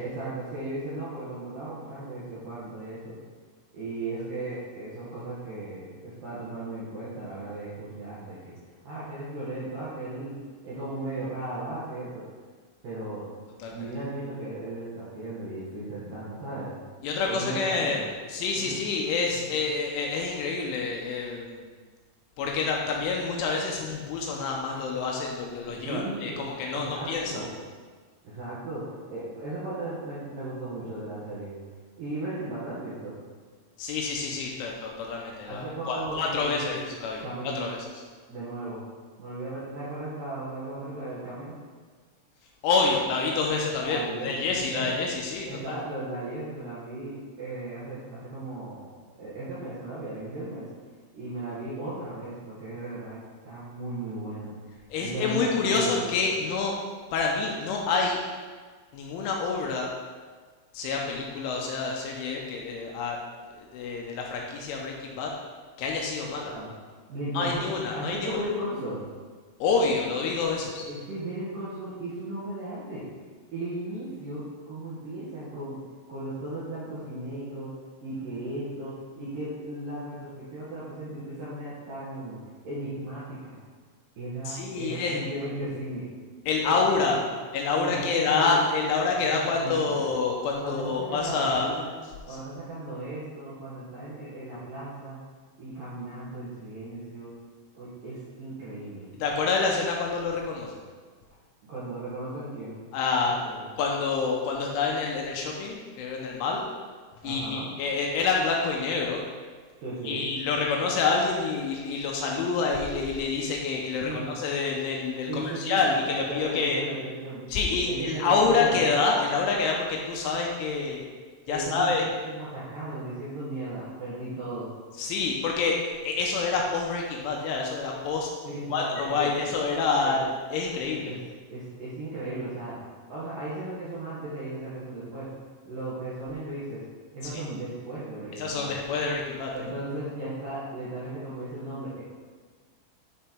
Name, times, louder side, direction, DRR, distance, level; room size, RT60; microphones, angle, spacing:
voice 1, 0.0-3.2 3.7-8.5 8.8-10.4 10.6-12.2 12.8-13.2 13.7-16.7 17.3-18.1 18.6-18.8 19.4-19.5 25.7-26.4 26.7-27.5 28.2-31.5 32.0-33.2 35.5-37.7 38.3-38.8 39.2-41.6 43.8-44.9 45.5-48.9 49.2-50.7 51.1-54.5 55.0-56.1 66.3-66.7 67.1-67.6 67.9-69.0 70.9-73.1 73.5-75.8 76.1-77.7 78.0-83.6 84.2-86.1 86.6-87.2 87.8-90.1 90.6-91.9 92.2-95.2 95.6-97.3 97.7-99.1 101.6-102.8 103.2-103.7 107.2-107.7 109.8-110.3 114.0-114.3 115.3-117.5 117.8-118.9 121.5-121.9 122.3-124.7 128.4-129.4 130.0-130.2 131.0-131.2 131.5-132.8 133.1-135.3 135.6-136.8 137.1-138.7 139.5-142.0, right 2 dB, 65° right, -10 dB, 2.2 m, -36 dB
voice 2, 17.0-21.6 22.4-27.4 33.8-37.8 42.6-45.7 54.9-56.7 57.1-58.2 58.9-59.9 60.7-63.2 63.6-65.3 65.8-66.4 67.3-68.4 69.6-70.8 84.5-85.2 86.5-87.2 87.5-91.7 99.2-100.7 102.9-103.4 103.8-106.6 107.2-109.2 110.0-116.8 117.5-121.0 121.5-122.1 125.0-128.3 128.7-131.2 137.2-137.4 138.4-139.5, left 4 dB, 80° left, 0 dB, 3.0 m, -27 dB
10.5 x 4.4 x 4.5 m, 1.5 s
omnidirectional pair, 6.0 m